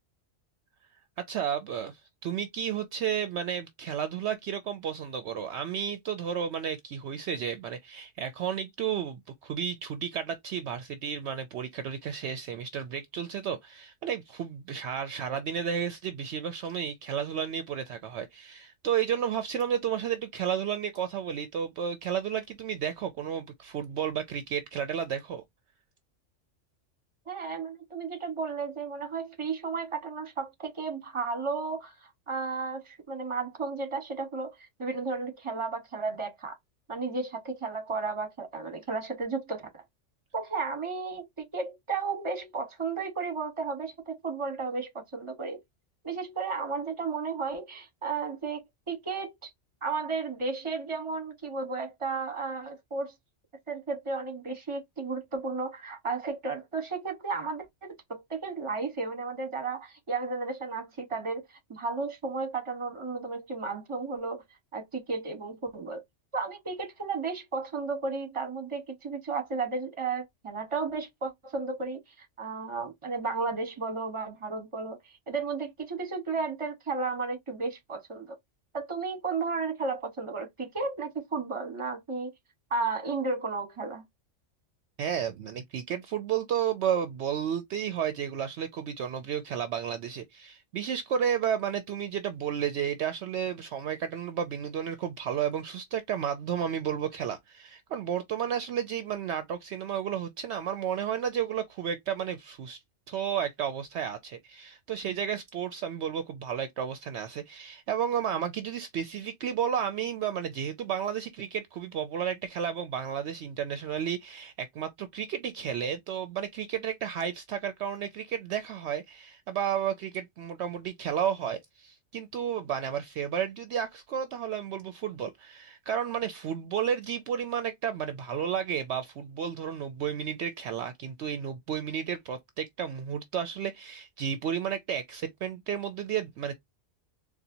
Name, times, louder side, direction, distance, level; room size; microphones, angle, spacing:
voice 1, 1.2-25.4 85.0-102.8 103.1-136.5, right 8 dB, 70° right, 0.8 m, -32 dB
voice 2, 27.3-36.6 36.9-39.8 40.3-45.6 46.0-49.5 49.8-53.1 53.7-61.4 61.7-64.4 64.7-66.0 66.3-78.4 78.7-82.3 82.7-84.0, right 4 dB, 25° right, 1.0 m, -33 dB
4.2 x 2.4 x 2.6 m
omnidirectional pair, 1.3 m